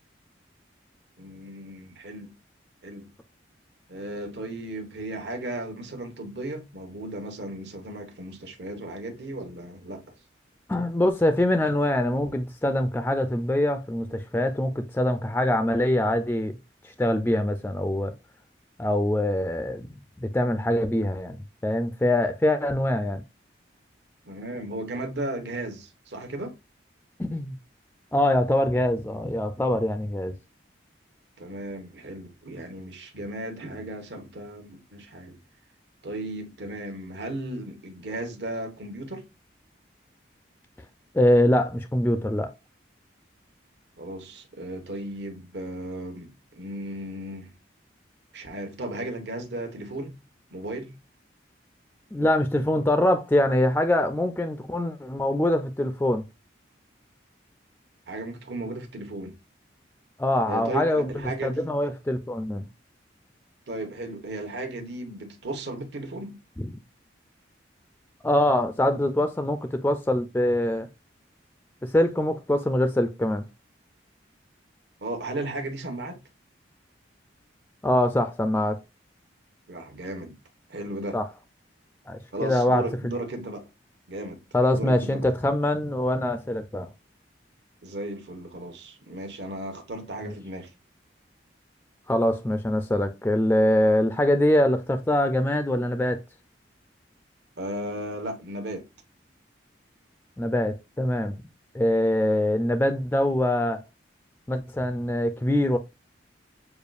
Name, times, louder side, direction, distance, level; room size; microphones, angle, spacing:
voice 1, 1.2-2.3 2.8-3.1 3.9-10.0 24.3-26.5 31.4-35.4 36.0-39.2 44.0-47.5 48.3-50.1 50.5-50.9 58.1-59.3 60.5-61.7 63.7-66.4 75.0-76.2 79.7-80.4 80.7-81.2 82.3-83.7 84.1-84.4 84.7-85.2 87.8-90.7 97.6-98.9, right 1 dB, 65° right, 1.1 m, -35 dB
voice 2, 10.7-16.6 16.8-18.1 18.8-19.9 20.2-23.2 27.2-27.6 28.1-30.3 41.1-42.5 52.1-56.2 60.2-61.1 61.4-62.6 68.2-70.9 71.8-73.4 77.8-78.8 81.1-81.2 82.1-82.8 84.5-86.9 92.1-96.2 100.4-101.4 101.7-103.8 104.5-105.8, left 1 dB, 10° left, 0.3 m, -24 dB
6.8 x 2.3 x 2.4 m
head